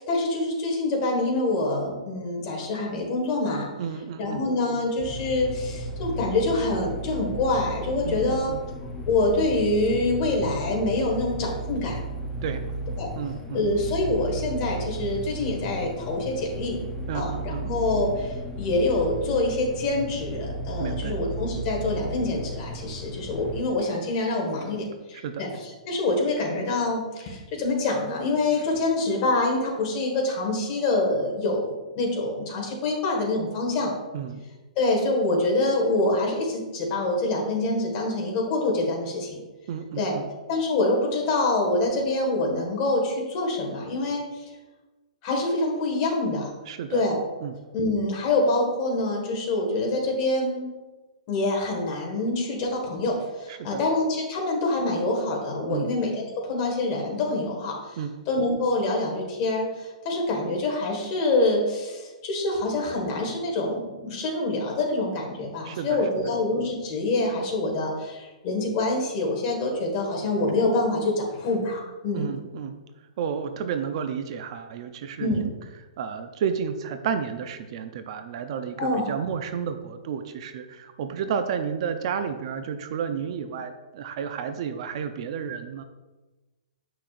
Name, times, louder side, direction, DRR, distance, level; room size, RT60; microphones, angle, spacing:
voice 1, 0.0-3.7 4.2-8.5 9.1-12.0 13.0-13.1 13.5-16.8 17.1-33.9 34.7-39.4 40.0-40.1 40.5-44.4 45.2-46.5 46.9-47.2 47.7-50.7 51.3-58.0 58.3-72.3 75.2-75.4 78.8-79.1, left 2 dB, 30° left, 0 dB, 1.6 m, -26 dB
voice 2, 3.8-4.4 8.0-8.6 12.4-12.6 13.1-13.7 17.1-17.6 20.8-21.2 25.2-25.4 34.1-34.4 39.7-40.3 46.7-47.0 47.4-47.6 53.5-53.8 55.7-55.9 58.0-58.1 65.6-66.3 72.1-72.8 73.2-75.5 76.0-85.8, right 7 dB, 45° right, 8 dB, 0.5 m, -31 dB
sound 1, 5.0-23.6, right 1 dB, 5° left, 0.6 m, -34 dB
8.3 x 5.9 x 2.5 m, 1.2 s
hypercardioid pair, 155°, 4 cm